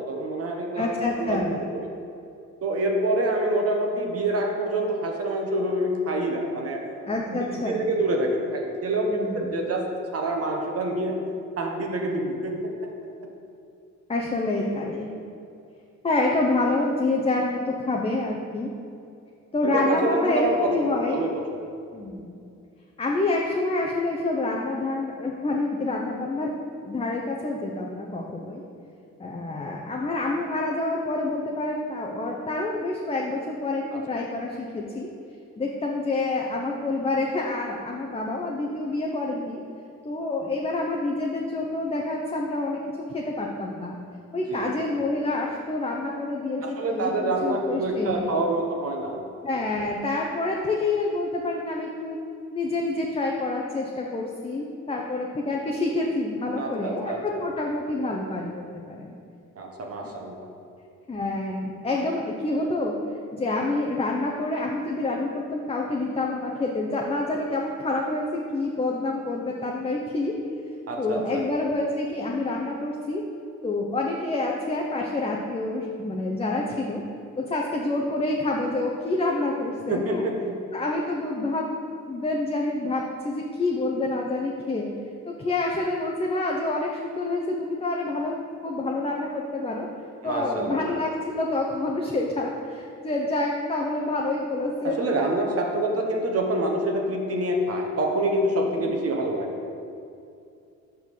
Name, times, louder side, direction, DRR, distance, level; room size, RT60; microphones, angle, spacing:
voice 1, 0.1-0.9 1.2-1.4 2.6-6.8 7.3-9.8 10.1-12.6 19.7-21.6 44.5-44.7 46.6-49.2 56.6-57.2 59.6-60.5 70.9-71.4 79.9-80.6 90.2-91.0 95.0-99.6, right 1 dB, 50° right, 0 dB, 1.0 m, -26 dB
voice 2, 0.8-1.6 7.1-7.8 9.1-9.6 14.1-15.1 16.0-18.7 19.5-21.2 21.9-22.4 23.0-26.5 26.8-28.6 29.2-35.1 35.6-39.6 40.0-42.8 43.1-44.0 44.3-48.4 49.4-52.2 52.5-59.1 61.1-62.9 63.3-70.3 71.0-73.2 73.6-77.0 77.4-80.3 80.7-81.7 82.1-84.9 85.3-88.4 88.6-89.9 90.2-95.0 98.6-98.9, left 2 dB, 20° left, -1 dB, 0.7 m, -27 dB
5.4 x 4.5 x 6.2 m, 2.5 s
cardioid pair, 90°, 30 cm